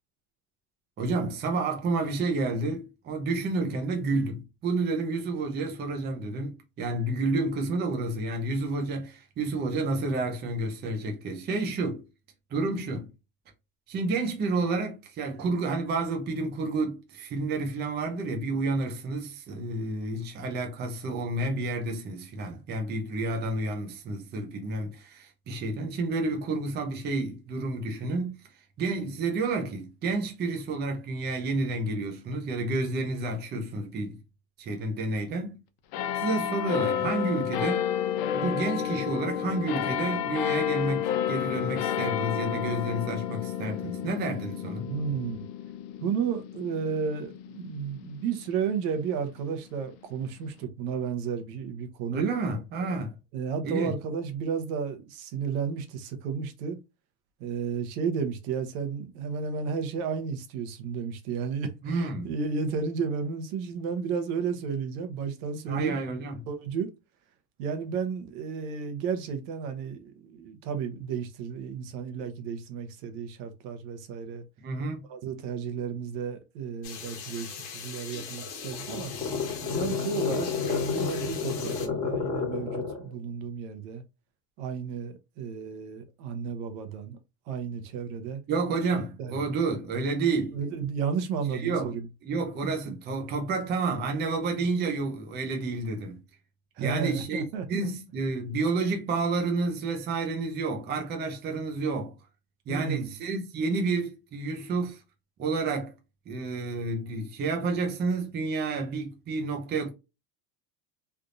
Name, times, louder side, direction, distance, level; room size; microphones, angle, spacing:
voice 1, 1.0-12.0 12.5-13.1 13.9-34.2 34.6-35.6 36.1-37.9 38.3-44.9 52.1-53.1 53.6-53.9 61.8-62.3 65.7-66.4 74.6-75.0 88.5-90.6 91.5-91.9 92.2-96.2 96.8-97.4 97.7-102.2 102.7-105.0 105.4-105.9 106.3-109.9, right 3 dB, 20° right, 0.6 m, -30 dB
sound 1, 35.9-48.8 49.5-49.6, left 10 dB, 70° left, 0.7 m, -31 dB
voice 2, 44.8-45.4 46.0-52.4 53.3-56.8 57.4-66.0 66.5-66.9 67.6-74.4 75.1-79.1 79.7-84.0 84.6-87.2 87.5-88.4 89.2-89.4 90.5-92.0 92.9-93.0 96.8-97.8 102.7-103.1, right 6 dB, 65° right, 1.0 m, -33 dB
sound 2, 76.8-81.9, left 7 dB, 50° left, 1.3 m, -41 dB
sound 3, 78.1-83.1, left 5 dB, 10° left, 1.2 m, -31 dB
3.4 x 2.6 x 2.4 m
cardioid pair, 155°, 47 cm